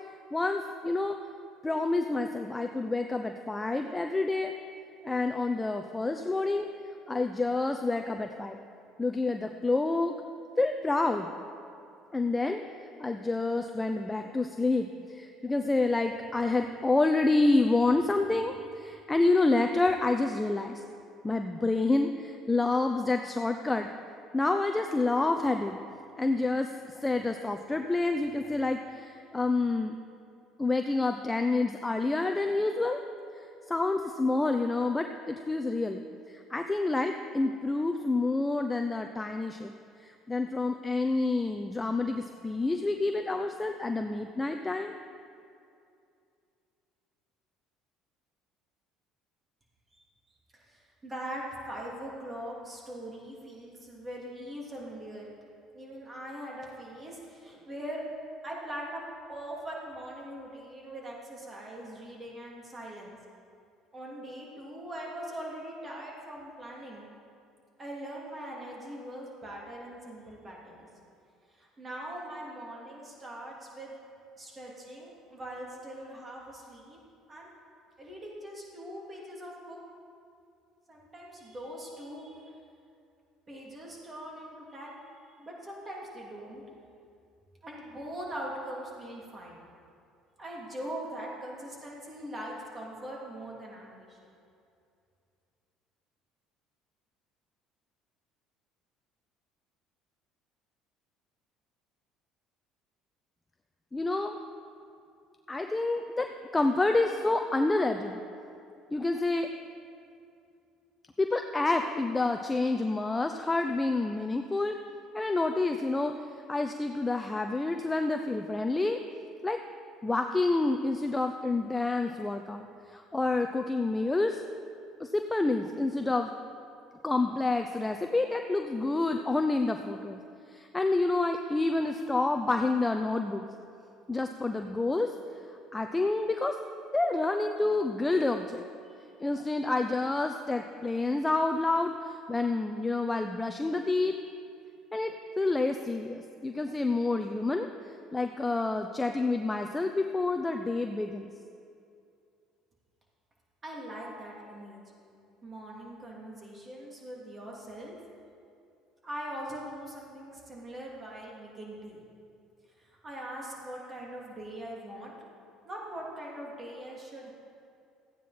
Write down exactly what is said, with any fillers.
Once, you know, promised myself I could wake up at five every day, and on the first morning, I just wake up at five, looking at the clock, felt proud, and then I just went back to sleep. You can say like I had already won something, and you know later I just realized my brain loves that shortcut. Now I just laugh at it and just set a softer plans. You can say like um waking up ten minutes earlier than usual sounds small, you know, but it feels real. I think life improves more than the tiny shift than from any dramatic speech we give it ourselves at the midnight time. That five o'clock story feels very familiar. Even I had a phase where I planned a perfect morning routine with exercise, reading, and silence. On day two, I was already tired from planning. I learned my energy works better in simple patterns. Now my morning starts with stretching while still half asleep and reading just two pages of book. Sometimes those two pages turn into ten, but sometimes they don't. And both outcomes feel fine. I joke that consistency likes comfort more than ambition. You know, I think that comfort is so underrated. You can say people act if the change must hurt being meaningful. And I notice, you know, I stick to the habits when they feel friendly, like walking instead of intense workout, or cooking meals, simple meals instead of complex recipe that looks good only in the photos. And you know, I even stop buying the notebooks just for the goals. I think because they run into guilt object. Instead, I just take plans out loud when you know while brushing the teeth, and it feels less serious. You can say more human, like uh, chatting with myself before the day begins. I like that image. Morning conversations with yourself. I also do something similar while making tea. I ask what kind of day I want, not what kind of day I should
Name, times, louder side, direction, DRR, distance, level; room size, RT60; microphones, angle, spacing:
voice 1, 0.3-1.2 1.6-4.6 5.0-6.7 7.1-8.6 9.0-10.2 10.6-11.3 12.1-12.6 13.0-20.8 21.2-23.9 24.3-25.8 26.2-30.0 30.6-33.0 33.7-39.7 40.0-45.0 103.9-104.4 105.5-108.2 108.9-109.5 111.2-114.8 115.1-116.1 116.5-119.0 119.4-119.6 120.0-124.4 125.0-126.3 127.0-130.2 130.5-133.4 134.1-135.1 135.7-136.6 136.9-138.9 139.2-144.2 144.9-147.7 148.1-151.3, left 2 dB, 15° left, 5 dB, 0.6 m, -28 dB
voice 2, 50.7-55.3 55.7-58.0 58.4-59.0 59.3-63.2 63.9-67.1 67.8-70.9 71.5-73.9 74.4-77.0 77.3-77.5 78.0-79.8 80.9-82.5 83.5-85.0 85.4-86.6 87.6-89.6 90.4-94.2 153.6-154.8 155.4-158.0 159.0-162.1 162.8-165.2 165.6-167.3, right 1 dB, 30° right, -3 dB, 3.0 m, -41 dB
14.5 x 9.2 x 4.3 m, 2.5 s
supercardioid pair, 80°, 0 cm